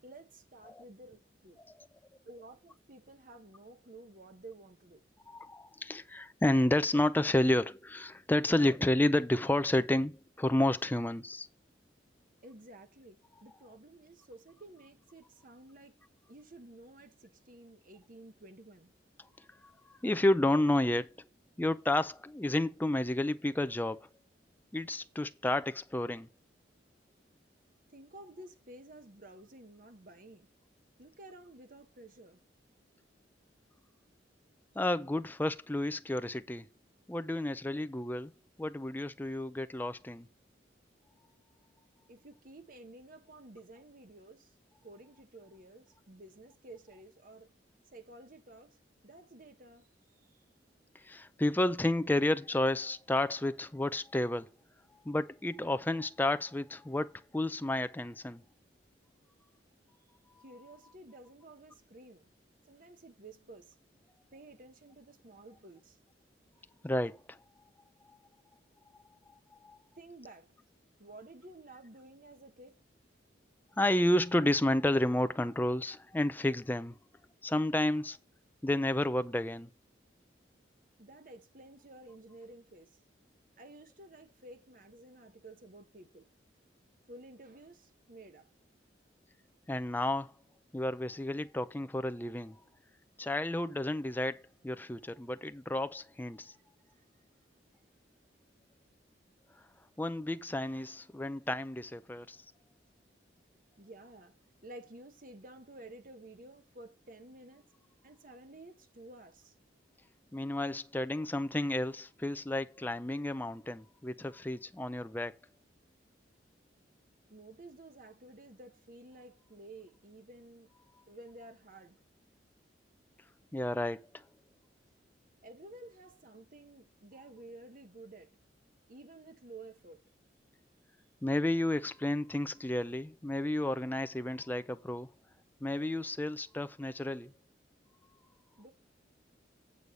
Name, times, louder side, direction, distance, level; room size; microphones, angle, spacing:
voice 1, 0.0-1.6 2.2-5.0 12.4-16.0 16.3-18.9 27.9-30.5 31.0-32.4 42.1-44.5 44.8-47.5 47.9-48.8 49.0-49.9 50.3-50.4 60.4-62.3 62.7-63.7 64.3-66.0 70.0-70.5 71.0-72.8 81.0-82.9 83.6-86.2 87.1-88.5 103.8-104.4 104.6-107.6 108.0-109.6 117.3-120.7 121.1-122.0 125.4-128.3 128.9-130.0 138.6-138.7, right 2 dB, 50° right, 1.2 m, -52 dB
voice 2, 5.3-11.5 19.6-19.7 20.0-21.1 21.6-24.1 24.7-26.3 34.8-36.7 37.1-38.3 38.6-40.3 50.9-54.5 55.1-58.4 66.8-67.4 69.6-69.8 73.8-77.0 77.4-78.2 78.6-79.7 89.7-90.3 90.7-92.6 93.2-96.5 100.0-102.4 110.3-115.3 123.5-124.0 131.2-135.1 135.6-137.3, left 1 dB, 10° left, 0.4 m, -31 dB
8.4 x 6.4 x 5.3 m
head